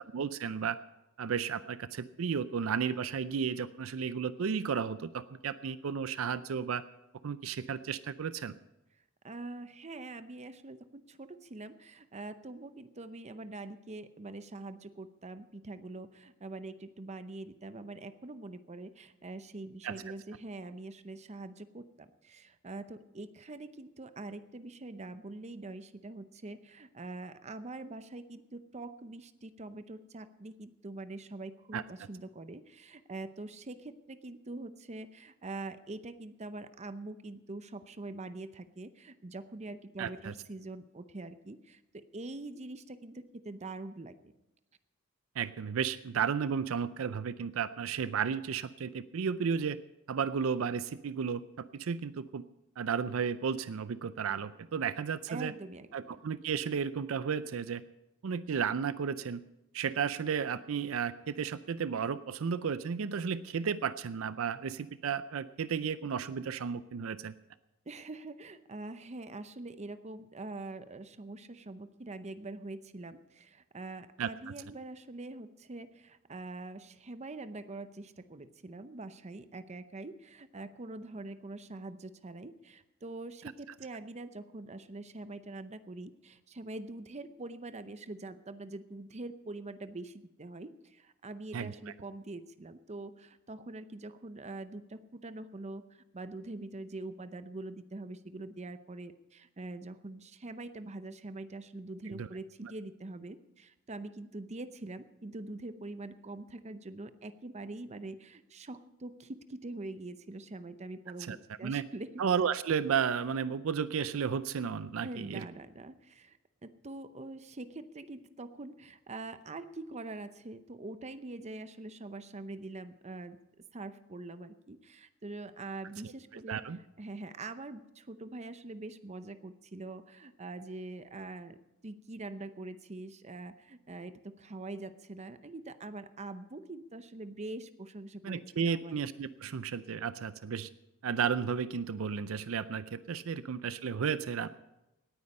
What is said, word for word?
বলছেন বা আ বেশ আপনার কাছে প্রিয় তো নানির বাসায় গিয়ে যখন আসলে এগুলো তৈরি করা হতো, তখন কি আপনি কোন সাহায্য বা কখনো কি শেখার চেষ্টা করেছেন? আ হ্যাঁ, আমি আসলে যখন ছোট ছিলাম, আ তবুও কিন্তু আমি আমার নানিকে মানে সাহায্য করতাম। পিঠাগুলো আ মানে একটু, একটু বানিয়ে দিতাম। আমার এখনো মনে পড়ে অ্যা সেই আচ্ছা, বিষয়গুলো যে আচ্ছা। হ্যাঁ, আমি আসলে সাহায্য করতাম। আ তো এখানে কিন্তু আরেকটা বিষয় না বললেই নয় সেটা হচ্ছে আ আমার বাসায় কিন্তু টক মিষ্টি টমেটোর চাটনি কিন্তু মানে সবাই খুব আচ্ছা, আচ্ছা। পছন্দ করে। অ্যা তো সেক্ষেত্রে কিন্তু হচ্ছে আ এটা কিন্তু আমার আম্মু কিন্তু সবসময় বানিয়ে থাকে। যখনই আরকি আচ্ছা, টমেটোর আচ্ছা। সিজন ওঠে আরকি। তো এই জিনিসটা কিন্তু খেতে দারুণ লাগে। একদমই। বেশ দারুণ এবং চমৎকারভাবে কিন্তু আপনার সেই বাড়ির যে সবচাইতে প্রিয়, প্রিয় যে খাবারগুলো বা রেসিপি গুলো সবকিছুই কিন্তু খুব আ দারুণভাবে বলছেন অভিজ্ঞতার আলোকে। তো দেখা যাচ্ছে যে একদমই, আ একদমই। কখনো কি আসলে এরকমটা হয়েছে যে কোন একটি রান্না করেছেন, সেটা আসলে আপনি আ খেতে সবচাইতে বড় পছন্দ করেছেন কিন্তু আসলে খেতে পারছেন না বা রেসিপিটা আ খেতে গিয়ে কোন অসুবিধার সম্মুখীন হয়েছেন কিনা? আ হ্যাঁ, আসলে এরকম আ সমস্যার সম্মুখীন আমি একবার হয়েছিলাম। আ আচ্ছা, আমি আচ্ছা। একবার আসলে হচ্ছে আ সেমাই রান্না করার চেষ্টা করেছিলাম বাসায় একা একাই। আ কোন ধরনের কোন সাহায্য ছাড়াই। তো আচ্ছা, সেক্ষেত্রে আচ্ছা। আমি না যখন আসলে সেমাইটা রান্না করি, সেমাইয়ে দুধের পরিমাণ আমি আসলে জানতাম না যে দুধের পরিমাণটা বেশি দিতে হয়। আমি এটা একদম, আসলে একদম। কম দিয়েছিলাম। তো তখন আরকি যখন আ দুধটা ফুটানো হলো বা দুধের ভিতরে যে উপাদানগুলো দিতে হবে সেগুলো দেয়ার পরে অ্যা যখন সেমাইটা ভাজা সেমাইটা আসলে দুধের একদম, উপরে একদম। ছিটিয়ে দিতে হবে। তো আমি কিন্তু দিয়েছিলাম। কিন্তু দুধের পরিমাণ কম থাকার জন্য একেবারেই মানে শক্ত খিটখিটে হয়ে গিয়েছিল সেমাইটা আমি আচ্ছা, আচ্ছা। পরবর্তীতে মানে আসলে খাওয়ারও আসলে বা মানে উপযোগী আসলে হচ্ছে না আ নাকি না, এরকম? না, না। তো ও সেক্ষেত্রে কিন্তু তখন আ আর কি করার আছে? তো ওটাই নিয়ে যাই আসলে সবার সামনে দিলাম, আ সার্ভ করলাম আরকি। তো আ আচ্ছা, বিশেষ বেশ করে দারুণ। হ্যাঁ, হ্যাঁ, আমার ছোট ভাই আসলে বেশ মজা করছিল। আ যে আ "তুই কি রান্না করেছিস? আ আ এটা তো খাওয়াই যাচ্ছে না।" কিন্তু আমার আব্বু কিন্তু আসলে বেশ প্রশংসা মানে করেছিল খেয়ে আমার। তিনি আসলে প্রশংসার যে আচ্ছা, আচ্ছা বেশ আ দারুণভাবে কিন্তু বললেন যে আসলে আপনার ক্ষেত্রে আসলে এরকমটা আসলে হয়েছে। রা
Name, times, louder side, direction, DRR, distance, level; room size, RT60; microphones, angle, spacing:
voice 1, 0.1-0.8 1.2-6.8 7.2-8.5 19.8-20.0 31.7-31.8 40.0-40.3 45.4-49.8 50.1-52.4 52.8-55.5 55.9-57.8 58.2-59.4 59.7-67.3 74.2-74.3 91.5-91.7 102.1-102.3 102.6-102.7 111.3-111.4 111.6-111.8 112.2-115.4 126.5-126.8 138.2-140.7 141.0-144.5, right 6 dB, 70° right, 15 dB, 0.4 m, -33 dB
voice 2, 9.2-44.3 55.3-56.1 67.9-112.1 115.0-123.4 123.7-126.6 127.0-131.6 131.8-139.0, right 2 dB, 30° right, 12 dB, 0.7 m, -44 dB
18.0 x 9.5 x 5.4 m, 0.95 s
head